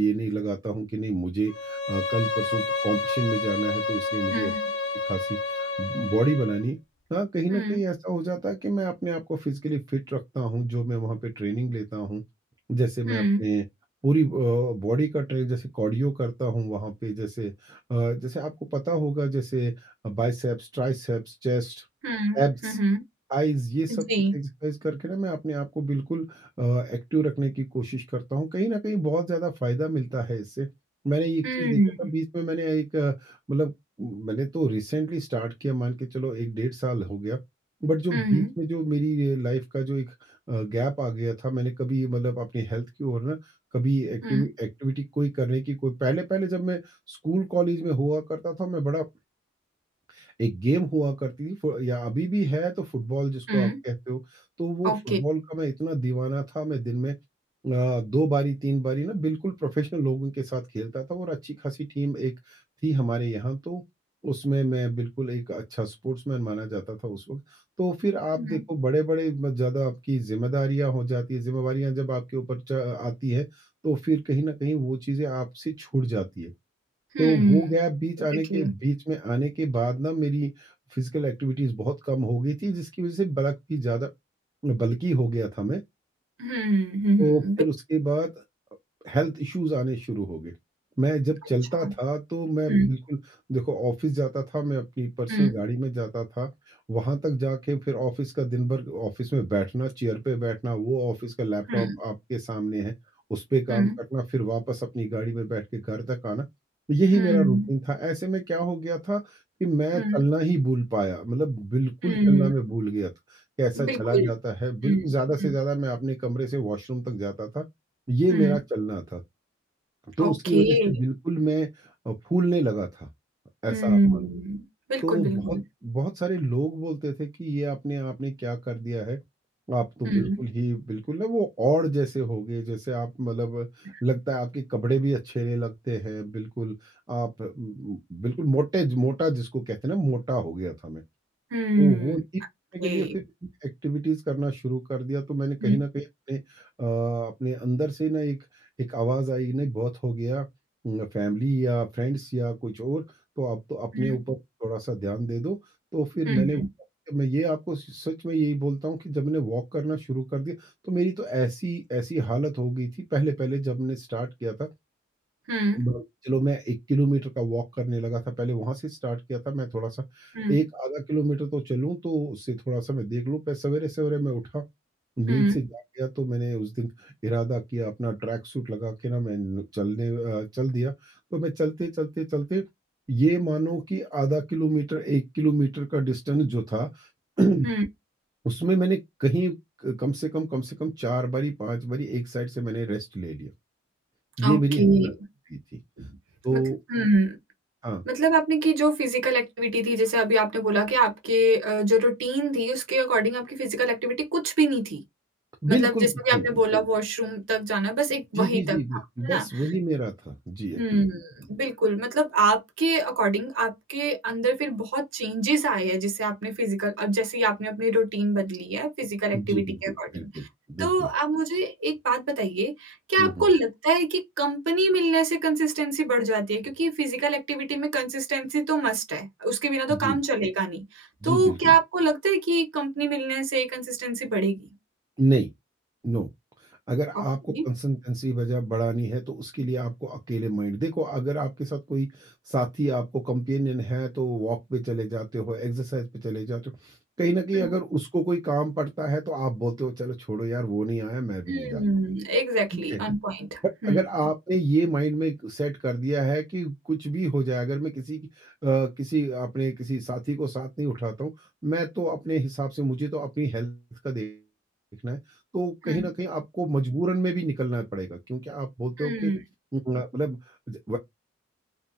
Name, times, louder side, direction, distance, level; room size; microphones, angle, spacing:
voice 1, 0.0-4.5 5.0-6.8 7.1-12.2 12.7-13.6 14.0-21.9 22.3-22.8 23.3-24.1 24.3-30.7 31.0-33.7 34.0-37.4 37.8-49.1 50.1-57.1 57.6-63.8 64.2-76.5 77.2-84.1 84.6-85.8 87.2-88.4 89.0-90.5 91.0-93.2 93.5-102.9 103.3-106.4 106.9-117.6 118.1-119.2 120.2-123.1 123.6-124.3 125.0-125.6 125.8-129.2 129.7-141.0 141.8-142.2 142.7-150.5 150.8-153.0 153.4-155.6 155.9-156.6 157.1-164.7 165.7-174.6 175.2-175.7 176.0-182.6 183.1-187.1 187.4-187.7 188.4-193.5 194.4-195.1 195.5-195.8 196.4-196.8 197.8-198.0 205.6-206.1 206.3-206.4 208.3-211.0 219.3-219.8 220.1-220.4 220.7-221.1 223.2-223.5 229.9-230.2 231.2-231.7 235.2-235.5 236.0-236.3 236.6-237.4 237.6-251.8 252.7-253.0 253.6-263.8 264.0-264.4 265.0-269.3 269.7-271.0, right 2 dB, 20° right, 0.3 m, -27 dB
Bowed string instrument, 1.5-6.6, left 4 dB, 70° left, 0.5 m, -29 dB
voice 2, 4.3-4.7 7.5-7.8 13.1-13.4 22.0-23.0 23.9-24.3 31.4-32.0 38.1-38.5 44.2-44.5 53.5-53.8 54.8-55.2 68.3-68.6 77.1-77.7 78.3-78.7 86.4-87.6 91.8-91.9 92.7-92.9 95.3-95.5 101.7-102.0 103.7-103.9 107.1-107.7 109.9-110.2 112.0-112.5 113.8-114.3 114.8-115.1 115.4-115.5 118.3-118.6 120.2-120.9 123.7-125.6 130.0-130.4 141.5-142.2 142.8-143.1 145.6-145.8 153.9-154.2 156.2-156.7 165.5-165.8 170.3-170.6 175.3-175.6 187.6-187.8 194.4-195.1 196.0-196.1 196.5-196.6 196.9-197.4 198.1-205.0 205.7-208.8 209.2-209.5 210.7-220.5 220.8-234.7 237.1-237.2 237.5-237.6 247.5-247.7 251.5-254.0 265.9-266.1 269.0-269.4, right 2 dB, 80° right, 0.5 m, -24 dB
2.5 x 2.2 x 2.5 m
head